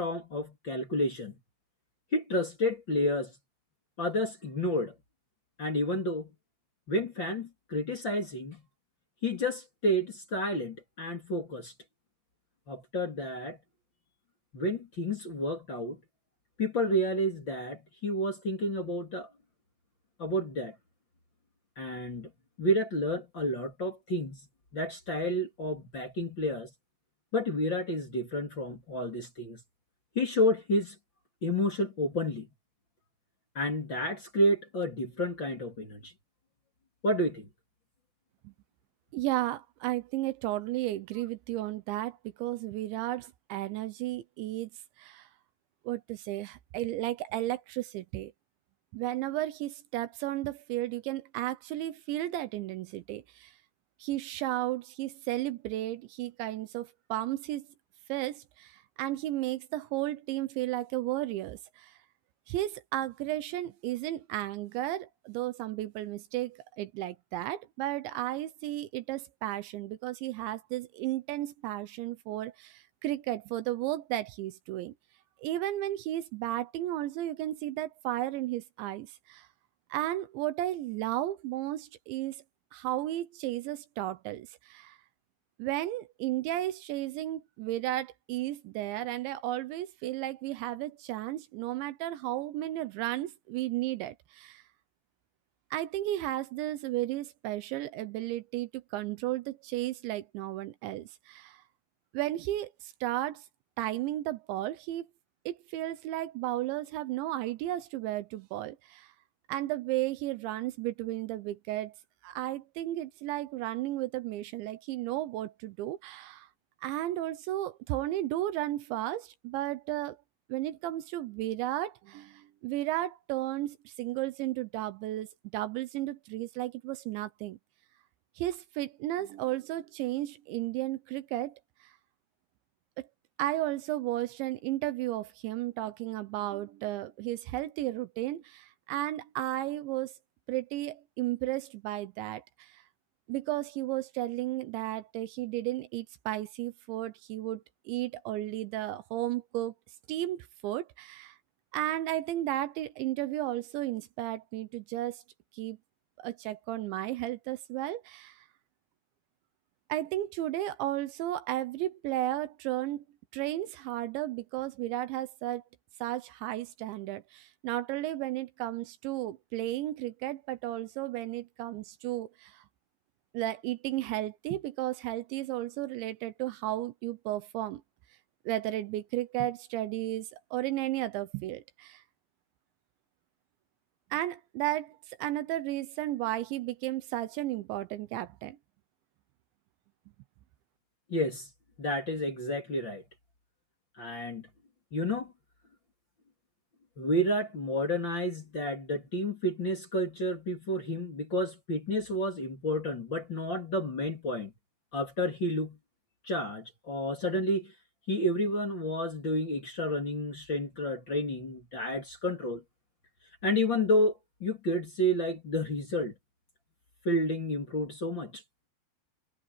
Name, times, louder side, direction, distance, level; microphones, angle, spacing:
voice 1, 0.0-1.4 2.1-3.3 4.0-4.9 5.6-6.3 6.9-8.6 9.2-11.7 12.7-13.6 14.5-16.0 16.6-19.3 20.2-20.7 21.8-22.3 22.6-24.4 24.7-26.7 27.3-29.6 30.1-30.9 31.4-32.5 33.5-36.1 37.0-37.5 191.1-191.5 191.8-193.0 194.0-194.5 194.9-195.3 197.0-204.5 204.9-205.8 206.2-207.7 208.1-212.6 213.4-216.1 217.0-218.4, equal, 30° left, 3.0 m, -30 dB
voice 2, 39.1-44.7 45.0-45.3 45.8-48.3 48.9-53.5 54.0-57.7 58.1-61.9 62.5-74.9 75.4-79.5 79.9-82.4 82.7-85.0 85.6-94.6 95.7-101.6 102.1-103.4 103.8-105.1 105.5-109.1 109.5-111.9 112.2-116.5 116.8-120.2 120.5-127.6 128.4-131.9 133.0-133.1 133.4-140.1 140.5-142.8 143.3-149.7 150.1-151.4 151.7-155.2 155.5-155.8 156.2-158.5 159.9-163.0 163.3-165.6 166.0-172.6 173.3-177.8 178.5-182.0 184.1-188.6, right 15 dB, 80° right, 3.1 m, -34 dB
omnidirectional pair, 5.4 m